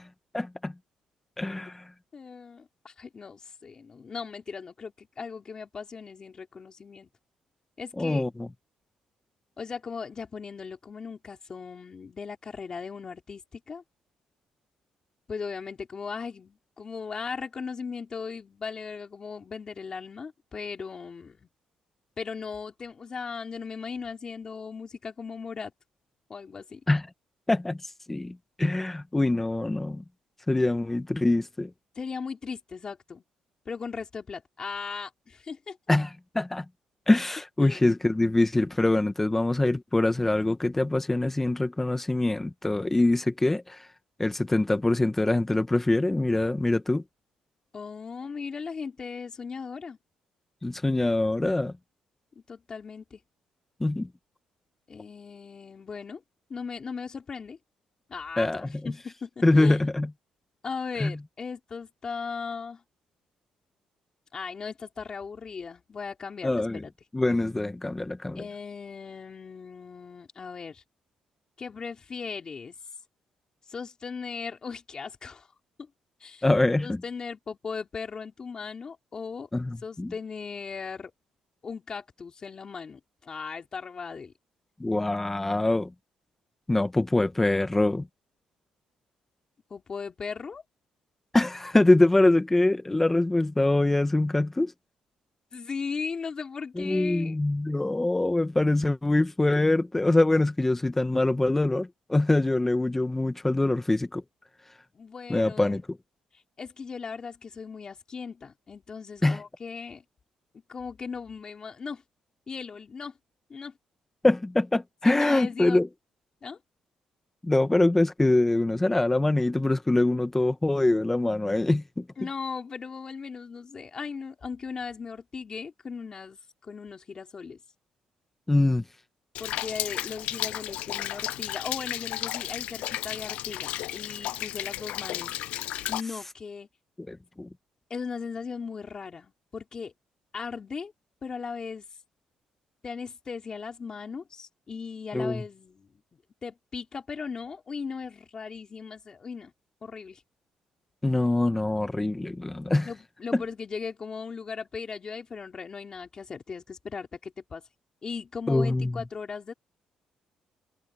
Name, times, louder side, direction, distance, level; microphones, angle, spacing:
voice 1, 0.3-0.7 1.4-1.8 8.0-8.5 26.9-27.0 27.5-27.8 28.1-30.0 30.5-31.7 35.9-36.6 37.1-43.9 44.2-47.0 50.6-51.7 53.8-54.1 58.4-58.9 59.4-60.1 61.0-61.2 66.4-66.8 67.1-68.4 76.4-77.0 79.5-80.1 84.8-85.9 86.7-88.1 91.3-94.7 96.8-104.2 105.3-105.8 109.2-109.4 114.2-115.9 117.4-122.0 128.5-128.8 137.0-137.5 145.1-145.4 151.0-152.9 153.3-153.4 158.5-159.0, left 2 dB, 15° left, 1.3 m, -24 dB
voice 2, 2.1-7.1 7.8-8.2 9.6-13.8 15.3-21.5 22.2-25.7 26.3-26.8 32.0-33.2 33.7-36.0 37.6-37.8 47.7-50.0 52.5-53.2 54.9-56.2 56.5-57.6 58.1-59.8 60.6-62.8 64.3-66.9 68.4-70.8 71.6-72.8 73.7-75.5 75.8-75.9 76.2-76.5 76.8-79.5 79.8-81.1 81.6-84.3 89.7-90.6 95.5-97.4 104.9-105.8 106.6-110.0 110.7-112.0 112.5-113.1 113.5-113.8 115.0-115.8 116.4-116.6 122.2-127.6 129.4-135.4 135.9-136.7 137.9-139.9 140.3-140.9 141.2-141.8 142.8-146.0 146.4-149.5 149.8-150.2 152.8-157.6 158.0-159.5, left 5 dB, 35° left, 4.2 m, -38 dB
Rain, 129.3-136.0, left 14 dB, 90° left, 0.5 m, -33 dB
cardioid pair, 110°, 2 cm